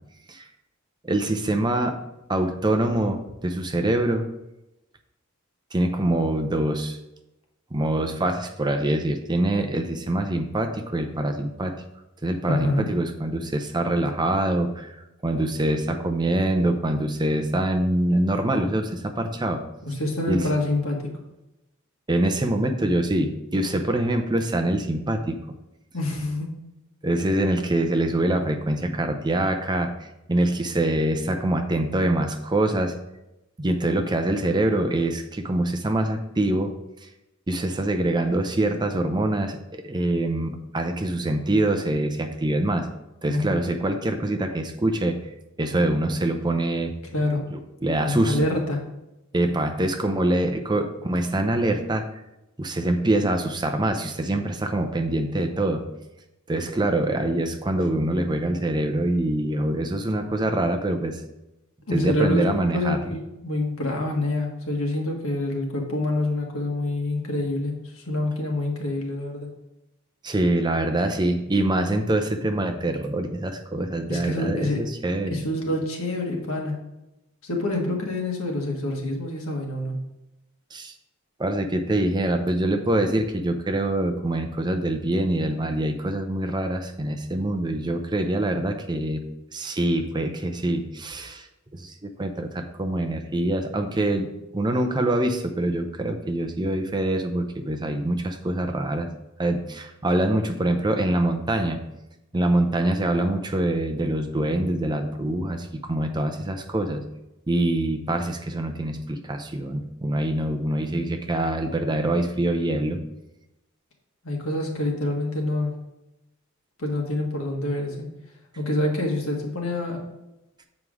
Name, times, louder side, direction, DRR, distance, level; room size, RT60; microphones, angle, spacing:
voice 1, 1.0-2.0 2.3-4.3 5.7-7.0 7.7-11.7 12.2-15.0 15.2-19.6 20.3-20.5 22.1-25.4 27.0-33.0 33.6-36.7 37.0-37.1 37.5-39.6 39.8-42.9 43.2-45.2 45.6-47.0 47.5-48.5 49.3-52.1 52.6-55.9 56.5-61.2 61.9-63.0 70.2-75.4 80.7-80.9 81.4-89.2 89.5-91.5 91.7-94.3 94.5-99.1 99.4-101.8 102.3-107.0 107.5-113.0, right 1 dB, 20° right, 6 dB, 0.6 m, -24 dB
voice 2, 12.5-12.9 19.9-21.1 25.9-26.5 43.3-43.5 47.1-47.4 48.0-48.8 61.9-69.5 74.1-74.8 75.3-76.8 77.4-80.0 114.2-115.7 116.8-118.0 118.5-120.0, left 1 dB, 80° left, 1 dB, 1.7 m, -26 dB
7.4 x 4.8 x 4.9 m, 0.93 s
head